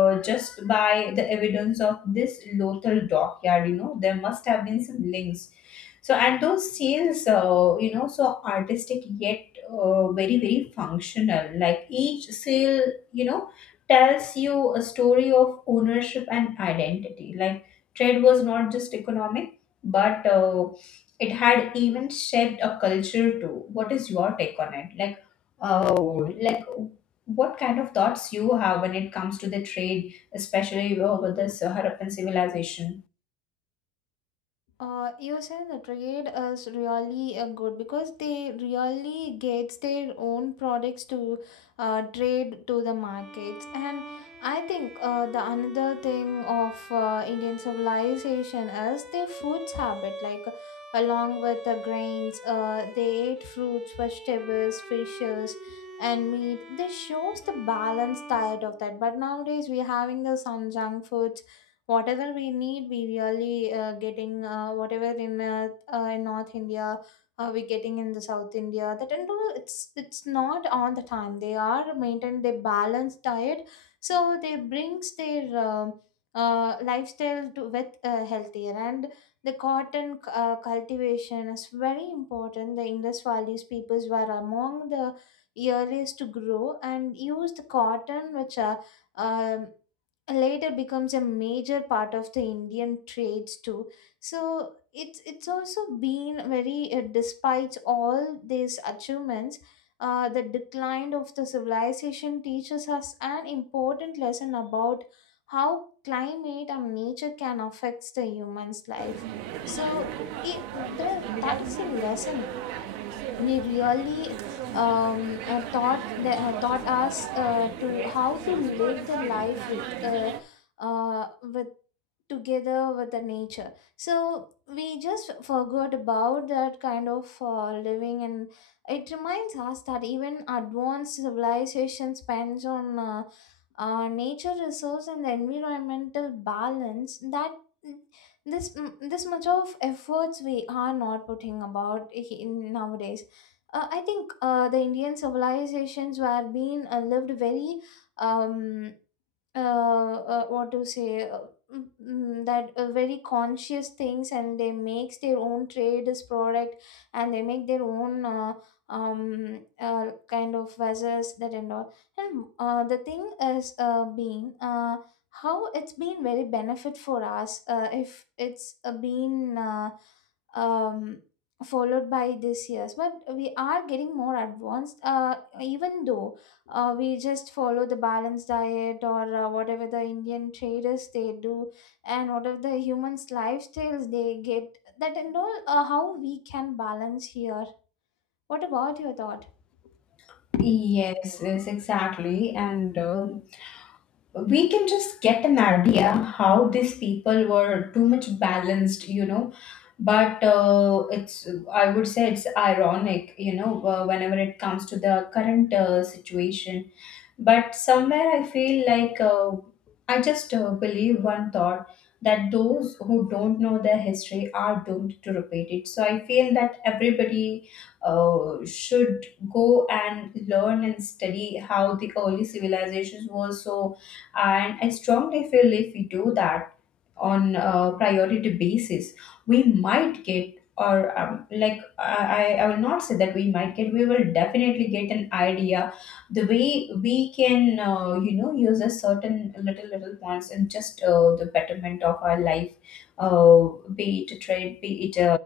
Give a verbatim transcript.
Uh, just by the evidence of this Lothal dockyard, you know, there must have been some links. So, and those scenes, uh, you know, so artistic yet uh, very, very functional. Like each sail, you know, tells you a story of ownership and identity. Like trade was not just economic, but uh, it had even shaped a culture too. What is your take on it? Like, uh, like what kind of thoughts you have when it comes to the trade, especially over this uh, Harappan civilization? Uh, you're saying the trade is really uh, good because they really gets their own products to uh, trade to the markets. And I think uh, the another thing of uh, Indian civilization is their foods habit. Like along with the grains, uh, they ate fruits, vegetables, fishes, and meat. This shows the balanced diet of that. But nowadays we're having the some junk foods. Whatever we need, we really uh, getting uh, whatever in uh, uh, in North India, uh, we getting in the South India. That and all, it's it's not all the time. They are maintain their balanced diet, so they brings their um uh, lifestyle to with uh, healthier. And the cotton uh, cultivation is very important. The Indus Valley's peoples were among the earliest to grow and use the cotton, which are um, later becomes a major part of the Indian trades too. So it's it's also been very uh, despite all these achievements, uh, the decline of the civilization teaches us an important lesson about how climate and nature can affect the human's life. So it, the, that is a lesson we really um, uh, taught the, uh, taught us uh, to how to live the life with uh, uh, with together with the nature. So we just forgot about that kind of uh, living, and it reminds us that even advanced civilization spends on uh, uh, nature resource and the environmental balance. That this this much of efforts we are not putting about in nowadays. uh, I think uh, the Indian civilizations were being uh, lived very um, uh, uh, what to say uh, mm, mm, that uh, very conscious things, and they makes their own trade as product, and they make their own uh, um uh, kind of vessels that and all. And uh, the thing is uh, being uh, how it's been very benefit for us uh, if it's uh, been uh, um followed by this years. But we are getting more advanced, uh, even though uh, we just follow the balanced diet or uh, whatever the Indian traders they do, and whatever the humans lifestyles they get, that and all, uh, how we can balance here. What about your thought? Yes, yes, exactly. And um, we can just get an idea how these people were too much balanced, you know. But uh, it's, I would say it's ironic, you know, uh, whenever it comes to the current uh, situation. But somewhere I feel like uh, I just uh, believe one thought that those who don't know their history are doomed to repeat it. So I feel that everybody uh, should go and learn and study how the early civilizations were. So, and I strongly feel if we do that on a priority basis, we might get, or um, like I, I will not say that we might get, we will definitely get an idea the way we can uh, you know, use a certain little little points and just uh, the betterment of our life, uh, be it trade, be it uh,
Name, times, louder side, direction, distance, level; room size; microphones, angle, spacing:
voice 1, 0.0-13.5 13.9-17.6 18.0-19.5 19.8-25.2 25.6-26.9 27.3-33.0 190.6-193.9 194.3-209.6 210.1-211.9 212.2-226.7 227.2-245.4, left 10 dB, 35° left, 0.4 m, -24 dB
voice 2, 34.8-61.6 61.9-67.0 67.4-75.9 76.3-79.1 79.4-85.2 85.6-89.7 90.3-99.6 100.0-105.0 105.5-105.8 106.0-109.2 109.7-110.1 110.4-112.5 113.4-121.7 122.3-123.7 124.0-133.5 133.8-137.5 137.8-143.5 143.7-148.9 149.5-158.5 158.9-161.9 162.2-165.0 165.3-169.9 170.5-171.2 171.6-184.7 185.0-187.7 188.5-189.4 190.5-190.8 192.5-192.6, left 8 dB, 80° left, 1.3 m, -29 dB
Bowed string instrument, 43.1-59.1, right 2 dB, 5° right, 2.1 m, -43 dB
sound 1, 109.0-120.4, right 11 dB, 65° right, 1.4 m, -35 dB
10.0 x 5.5 x 5.1 m
supercardioid pair, 140°, 3 cm